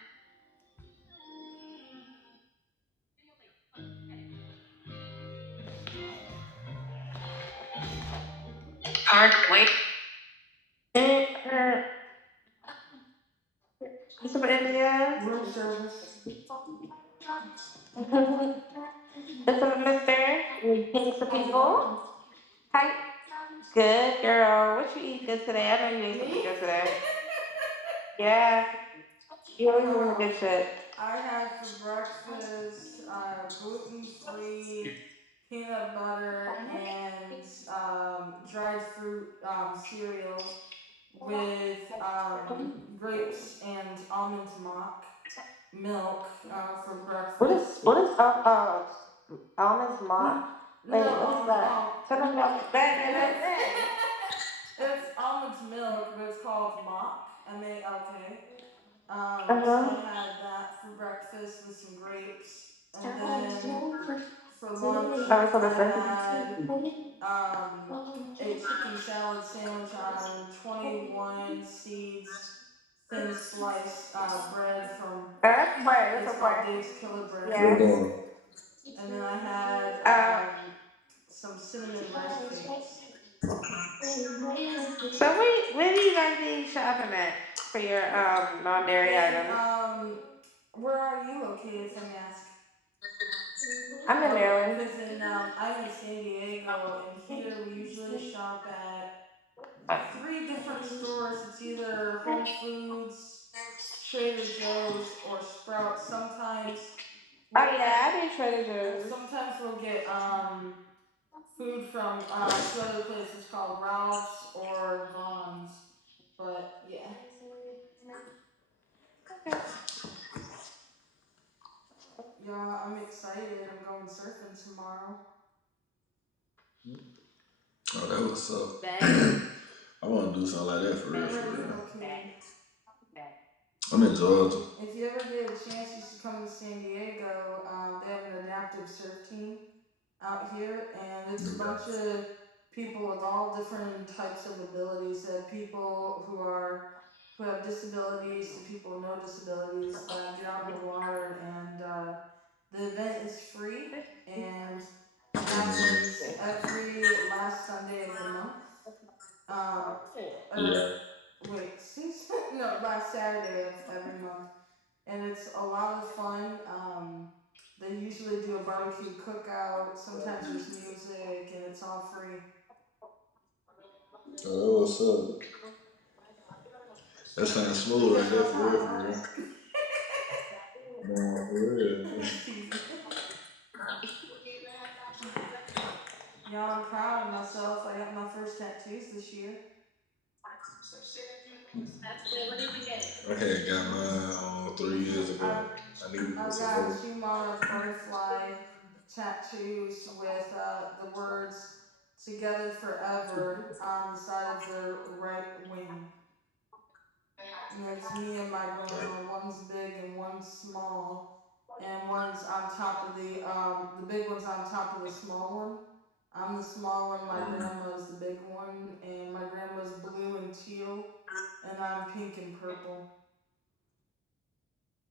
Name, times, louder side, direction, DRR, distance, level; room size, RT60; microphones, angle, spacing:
voice 1, 1.1-2.1 3.7-4.6 4.8-9.7 10.9-11.8 12.6-12.7 13.8-13.9 14.2-15.5 16.5-21.8 22.3-22.4 22.7-23.0 23.3-26.9 28.2-28.7 29.4-30.8 32.3-32.4 32.8-33.1 33.5-33.6 34.0-34.5 34.8-34.9 36.5-36.9 40.4-40.5 41.2-41.4 41.9-42.0 42.5-42.8 43.1-43.2 45.2-45.4 47.4-48.8 49.3-50.3 50.8-51.7 52.2-53.8 58.5-58.6 59.5-60.0 62.1-62.2 63.0-64.3 64.8-67.1 67.9-69.2 70.0-70.1 70.8-70.9 71.5-71.6 73.1-73.2 73.6-73.7 75.4-76.6 77.4-77.8 78.8-80.4 82.0-83.1 84.0-87.4 87.7-89.5 93.6-94.8 95.2-95.5 96.7-96.8 97.3-98.3 99.6-101.1 102.2-102.5 103.8-104.9 105.3-105.4 107.5-109.1 111.3-111.8 117.1-117.8 118.0-118.2 119.3-119.6 120.2-120.3 122.2-122.3 128.8-129.1 131.1-131.4 132.0-132.2 133.2-133.3 150.1-150.2 153.9-154.0 154.4-154.5 155.5-155.6 156.2-156.4 159.8-160.3 171.2-171.3 173.8-173.9 174.3-174.5 175.6-175.7 176.7-176.8 177.2-177.4 180.9-181.1 184.0-185.6 190.4-190.6 190.8-191.6 192.0-193.3 197.4-197.5 201.3-201.4 204.5-204.6 205.9-206.0 207.4-207.8 208.0-208.2 208.8-208.9 211.7-211.8 217.4-217.5 222.7-222.8, left 1 dB, 10° left, 2 dB, 0.4 m, -29 dB
voice 2, 15.2-16.1 17.4-17.5 21.3-22.0 26.1-26.5 26.8-28.3 29.7-30.4 31.0-34.9 35.5-40.5 41.1-44.9 45.7-47.6 50.2-50.4 50.8-52.2 53.1-57.1 57.5-58.4 59.1-62.6 62.9-63.8 64.6-65.3 65.6-66.6 67.2-67.9 68.4-72.5 73.1-75.3 76.2-77.6 78.9-80.7 81.3-83.0 89.0-90.2 90.7-92.4 94.2-99.1 100.1-103.4 104.0-106.9 107.5-107.7 109.1-110.7 111.6-115.8 116.4-117.2 122.4-125.1 131.3-132.3 134.5-139.6 140.2-142.3 142.7-146.8 147.4-152.2 152.7-153.9 154.3-154.9 155.4-158.5 159.5-159.9 160.3-160.8 161.4-164.5 165.1-167.3 167.8-172.4 178.0-180.4 182.0-183.0 185.2-185.6 186.5-189.6 194.9-195.7 196.4-198.6 199.1-201.7 202.2-206.1 207.7-211.2 211.8-215.8 216.3-221.0 221.6-223.0, right 1 dB, 85° right, -4 dB, 0.5 m, -36 dB
voice 3, 73.1-73.4 77.6-78.1 81.8-81.9 83.4-85.1 86.0-86.1 88.1-88.2 93.2-94.1 103.5-103.8 112.4-112.9 118.1-118.2 119.5-120.0 120.3-120.7 126.8-127.0 127.9-128.7 129.0-131.8 132.4-132.5 133.8-134.6 141.4-141.8 150.1-150.2 151.0-151.1 155.3-156.0 156.5-157.2 158.1-158.3 160.6-160.9 170.1-170.6 170.8-170.9 174.3-175.3 177.1-179.2 181.0-182.4 182.7-182.8 183.1-183.3 183.7-184.0 184.8-185.0 185.6-185.9 190.6-190.7 191.7-195.6 196.0-196.9 197.7-197.9 208.9-209.1 212.2-212.3 217.4-217.7 221.3-221.4, left 5 dB, 70° left, 3 dB, 0.4 m, -30 dB
3.2 x 2.1 x 2.4 m, 0.86 s
cardioid pair, 75°, 21 cm